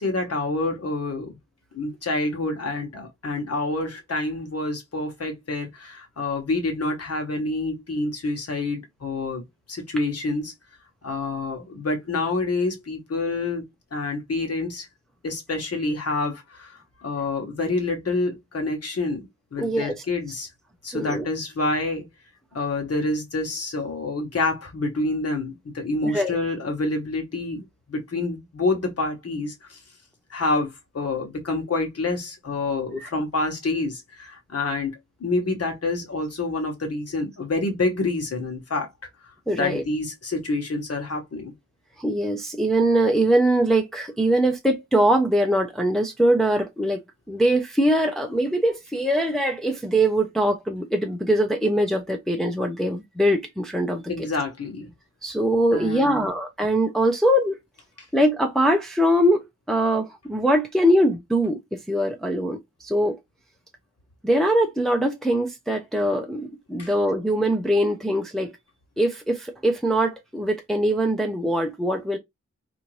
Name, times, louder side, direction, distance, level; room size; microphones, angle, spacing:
voice 1, 0.0-1.4 1.7-9.4 9.7-10.5 11.0-13.6 13.9-14.9 15.2-20.5 20.8-22.1 22.5-29.8 30.3-38.9 39.6-41.5 54.1-54.9 55.7-56.2 66.8-66.9, left 2 dB, 55° left, 1.2 m, -27 dB
voice 2, 19.6-20.0 20.9-21.2 26.0-26.4 32.9-33.1 39.5-39.8 42.0-47.0 47.3-54.0 55.2-57.6 58.1-59.4 59.7-63.2 64.2-68.5 69.0-72.2, right 1 dB, ahead, 0.6 m, -22 dB
4.1 x 2.6 x 3.1 m
wide cardioid pair, 115°, 29 cm